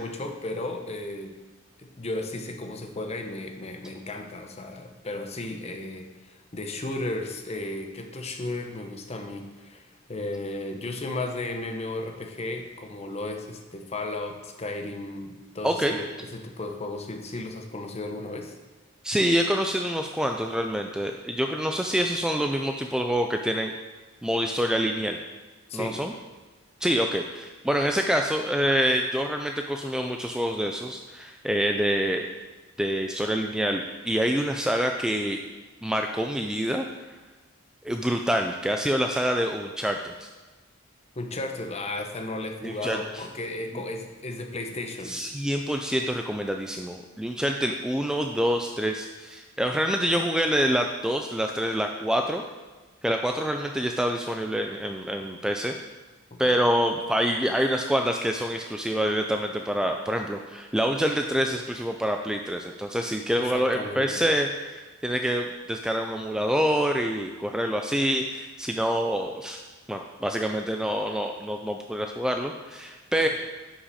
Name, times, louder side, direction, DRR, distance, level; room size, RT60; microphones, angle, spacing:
voice 1, 0.0-1.3 1.8-18.5 25.7-26.0 41.2-45.2 56.3-56.6 63.4-64.2, left 2 dB, 30° left, 4 dB, 0.9 m, -34 dB
voice 2, 15.6-16.0 19.0-23.7 24.2-25.2 25.7-26.1 26.8-32.3 32.8-35.4 35.8-36.9 37.8-40.3 42.6-43.0 45.0-52.4 53.0-55.8 56.4-69.6 69.9-73.3, equal, 5° right, 3 dB, 0.3 m, -26 dB
9.9 x 5.9 x 4.2 m, 1.3 s
head